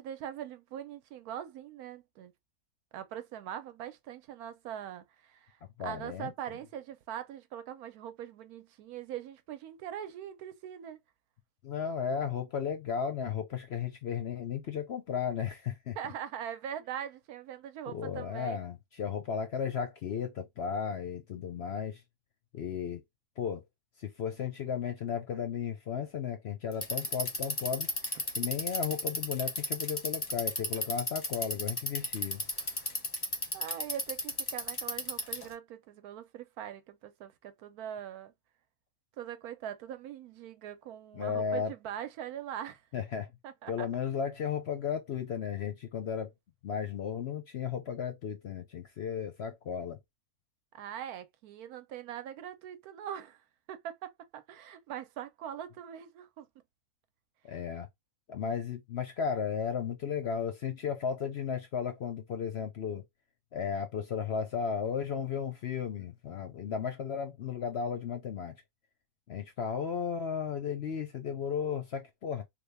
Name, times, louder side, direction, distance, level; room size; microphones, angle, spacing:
voice 1, 0.0-2.3 2.9-5.6 5.8-11.0 16.0-18.6 28.1-28.2 33.5-38.3 39.2-42.8 43.4-43.9 50.7-56.5, right 10 dB, 80° right, 1.1 m, -42 dB
voice 2, 5.8-6.3 11.6-16.0 17.9-22.0 22.5-23.0 23.4-23.6 24.0-27.9 28.4-32.4 41.1-41.7 42.9-43.3 43.7-46.3 46.6-50.0 57.4-57.9 58.3-63.0 63.5-68.6 69.3-72.4, left 7 dB, 60° left, 0.7 m, -34 dB
Bicycle, 26.7-35.5, left 1 dB, 30° left, 0.5 m, -33 dB
3.3 x 2.3 x 3.2 m
omnidirectional pair, 1.6 m